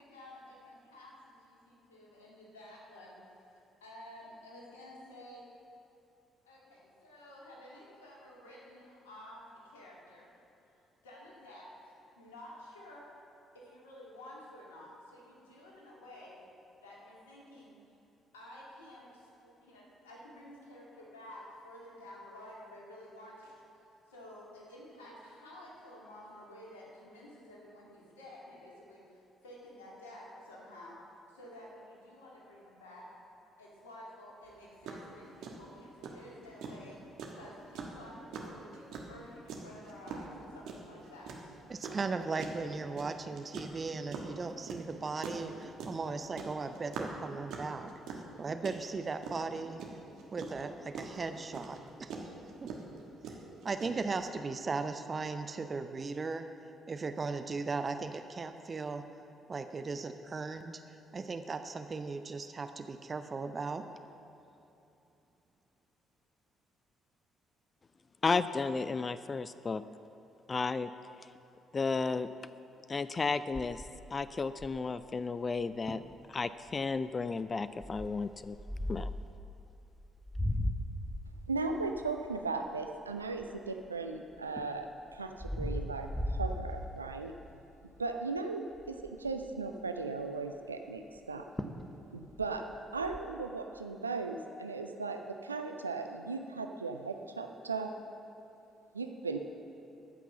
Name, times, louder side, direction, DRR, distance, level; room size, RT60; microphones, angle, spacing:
voice 1, 0.0-3.2 3.8-5.4 6.4-10.3 11.0-13.0 13.5-16.4 16.8-17.8 18.3-30.9 31.3-33.1 33.6-41.6 41.9-42.2, left 1 dB, 75° left, -4 dB, 2.1 m, -52 dB
sound 1, 34.5-34.6 34.9-35.0 35.4-54.2, right 5 dB, 60° right, 1.3 m, -43 dB
voice 2, 41.7-47.9 48.4-49.8 50.3-52.3 52.6-52.7 53.3-53.4 53.6-56.4 56.9-59.0 59.5-63.9, right 4 dB, 35° right, 8 dB, 0.6 m, -37 dB
voice 3, 68.2-69.8 70.5-70.9 71.7-72.3 72.9-73.8 74.1-76.0 76.3-78.6 78.9-79.1, left 4 dB, 30° left, 14 dB, 0.3 m, -33 dB
sound 2, 73.5-75.0 75.5-75.6 75.9-76.1 76.7-77.0 77.8-79.3 79.9-83.8 84.3-87.4 87.8-88.1 88.4-88.5 88.7-89.5 91.2-91.3 91.6-91.9 92.2-93.2, left 1 dB, 15° left, 0.9 m, -38 dB
voice 4, 81.5-87.3 88.0-91.5 92.1-92.6 92.9-97.9 98.9-99.4, right 4 dB, 85° right, 6 dB, 0.4 m, -37 dB
14.0 x 6.0 x 7.0 m, 2.8 s
figure-of-eight pair, 45°, 0 cm